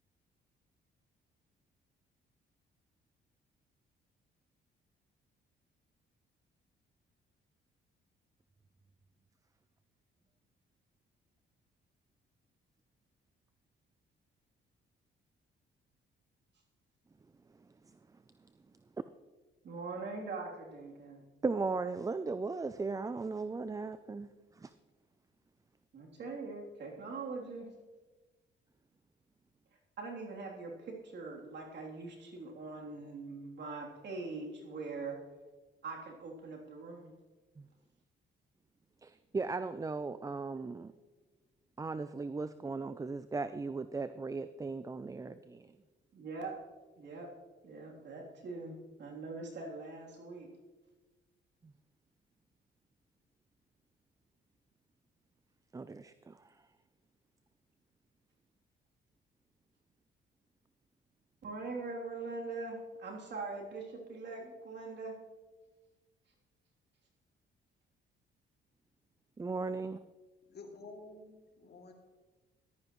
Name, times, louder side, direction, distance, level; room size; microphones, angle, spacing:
voice 1, 17.5-18.5 21.4-24.7 37.6-37.7 39.0-40.9 41.8-45.8 51.6-51.7 55.7-56.7 69.4-70.0, right 4 dB, 15° right, 0.4 m, -38 dB
voice 2, 19.6-21.2 25.9-27.7 30.0-35.2 35.8-37.1 46.1-46.5 47.0-47.3 47.6-50.5 61.4-65.2, right 3 dB, 60° right, 3.2 m, -42 dB
voice 3, 70.5-71.9, left 3 dB, 55° left, 2.7 m, -51 dB
14.5 x 12.0 x 3.1 m
cardioid pair, 90°, 20 cm